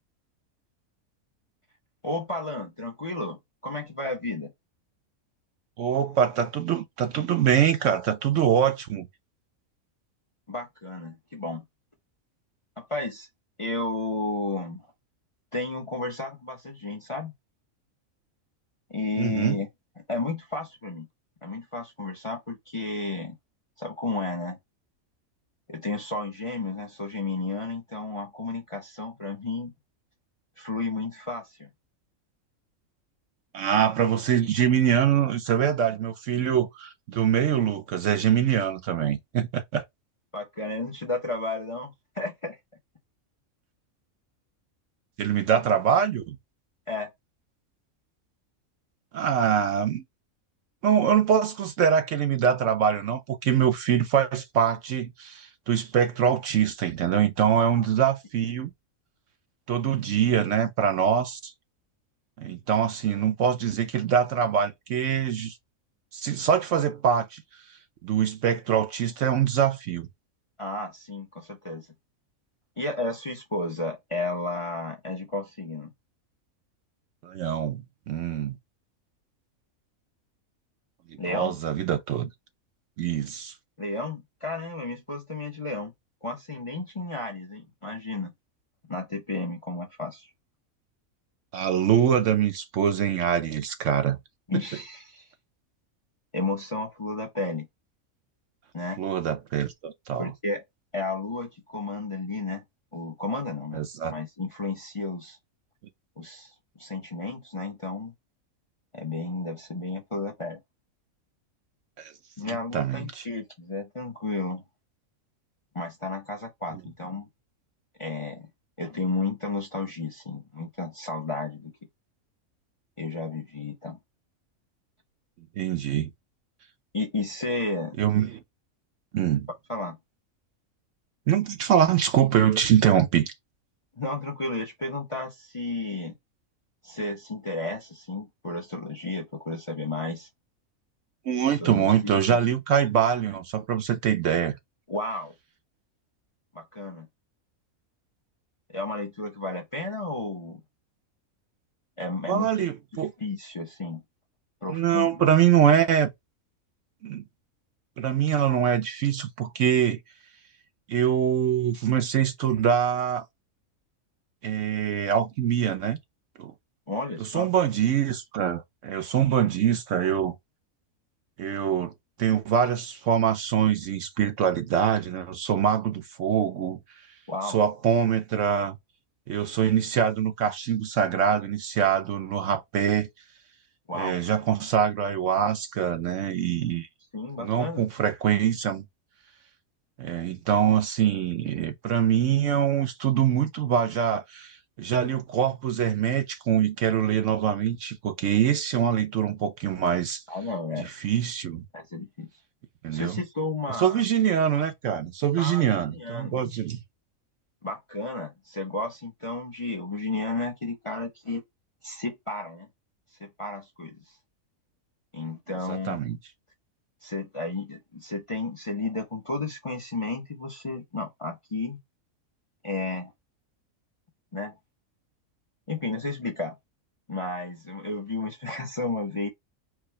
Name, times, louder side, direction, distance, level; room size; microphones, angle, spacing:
voice 1, 2.0-4.5 10.5-11.6 12.8-13.3 13.6-14.9 15.5-17.3 18.9-19.7 20.1-21.1 21.4-23.4 23.8-24.6 25.7-29.7 30.6-31.7 40.3-42.6 46.9-47.1 57.6-57.9 70.6-71.9 72.8-75.9 81.2-81.6 83.8-85.9 86.2-88.3 88.9-90.3 94.5-95.3 96.3-97.7 98.7-99.0 100.2-100.6 100.9-102.6 102.9-105.4 106.2-108.1 108.9-110.6 112.4-114.6 115.7-117.3 118.0-118.5 118.8-121.7 123.0-124.0 126.9-128.0 129.7-130.0 134.0-136.1 136.8-140.3 141.5-142.4 144.9-145.3 146.5-147.1 148.7-150.6 152.0-152.7 153.2-154.0 154.6-155.3 166.9-167.5 177.3-177.6 183.9-184.2 187.1-187.8 200.3-200.9 201.7-202.3 202.9-204.0 205.4-205.6 205.9-206.6 207.6-211.4 211.8-212.7 213.2-214.0 215.1-216.2 217.0-221.8 222.6-223.1 224.3-224.6 225.7-226.6 227.1-229.3, left 2 dB, 30° left, 0.7 m, -32 dB
voice 2, 5.8-9.1 19.2-19.6 33.5-39.8 45.2-46.4 49.1-50.0 50.8-58.7 59.7-61.5 62.4-65.6 66.1-67.4 68.0-70.1 77.2-78.6 81.1-82.3 83.0-83.5 91.5-94.2 99.0-100.3 103.7-104.1 112.0-112.1 112.4-113.2 125.6-126.1 128.0-128.4 129.1-129.5 131.3-133.3 141.3-144.6 152.3-153.1 154.7-156.1 157.0-157.2 158.0-160.0 160.9-163.2 164.4-166.0 166.4-166.5 167.2-170.4 171.4-171.9 172.2-176.8 177.5-178.8 179.3-183.1 183.9-186.9 187.4-188.8 190.0-200.2 200.8-201.7 202.8-203.2 203.8-206.8 215.7-216.2, right 9 dB, 65° right, 0.9 m, -24 dB
4.8 x 2.1 x 4.4 m
omnidirectional pair, 1.5 m